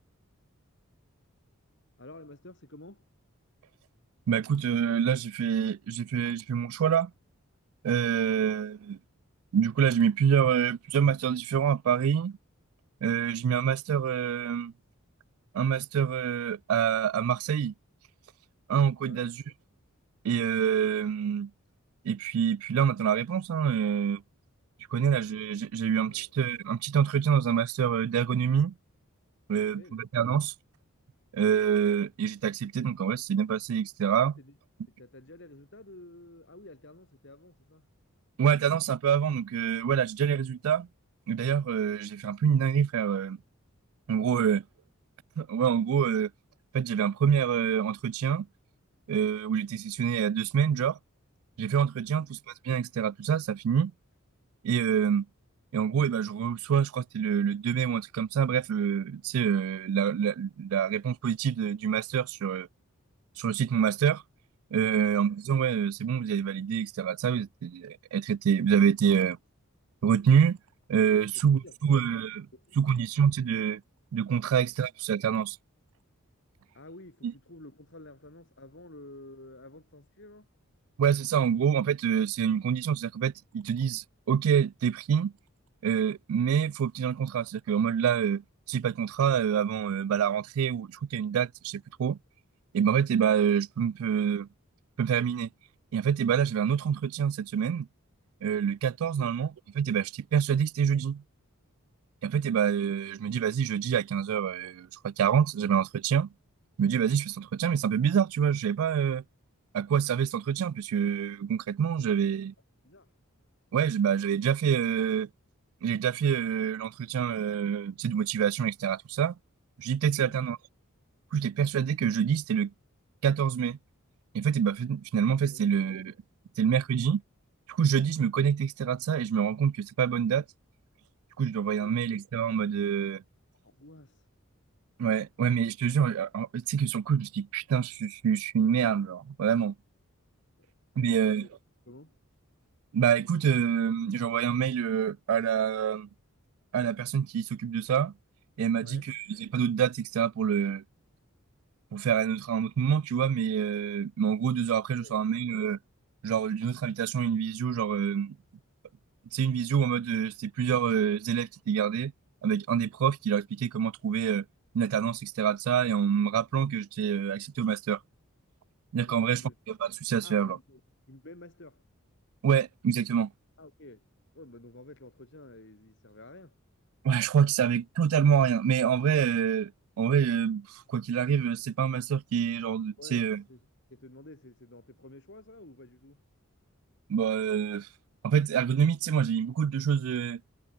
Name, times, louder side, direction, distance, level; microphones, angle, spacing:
voice 1, 2.0-3.0 8.2-8.5 19.0-19.5 26.1-26.3 29.5-30.0 34.2-34.5 34.9-37.9 44.2-44.5 52.0-52.2 64.9-65.0 71.2-72.1 72.5-73.0 74.5-74.7 76.7-80.5 99.2-99.3 111.9-112.1 112.8-113.1 120.2-120.4 125.5-126.1 131.7-132.0 133.6-134.3 141.0-141.5 141.9-142.2 148.8-149.1 154.9-155.2 169.1-169.6 170.2-170.8 171.1-171.8 173.6-174.0 174.3-176.6 183.0-183.6 183.9-186.2, left 1 dB, 55° left, 4.5 m, -50 dB
voice 2, 4.3-7.1 7.8-9.0 9.5-12.4 13.0-14.7 15.5-17.7 18.7-19.4 20.2-21.5 22.0-24.2 24.9-28.7 29.5-30.5 31.3-34.3 38.4-40.9 41.3-43.4 44.1-44.6 45.4-46.3 46.7-48.5 49.1-51.0 51.6-52.4 52.6-53.9 54.6-55.3 55.7-62.7 63.4-64.2 64.7-69.4 70.0-70.6 70.9-72.5 72.8-73.8 74.1-75.6 77.2-77.3 81.0-85.3 85.8-88.4 88.7-92.2 92.7-94.5 95.0-95.5 95.9-97.9 98.4-101.2 102.2-106.3 106.8-109.2 109.7-112.5 113.7-115.3 115.8-119.3 119.8-120.6 121.3-122.7 123.2-123.8 124.3-126.1 126.6-127.2 127.7-130.4 131.4-133.2 135.0-139.7 141.0-141.5 142.9-146.1 146.7-148.1 148.6-150.8 151.9-155.8 156.2-158.3 159.3-162.1 162.4-164.4 164.7-168.0 168.9-169.4 169.7-170.6 172.4-173.3 177.0-179.7 180.0-183.4 187.1-187.9 188.2-190.4, right 8 dB, 75° right, 0.3 m, -26 dB
head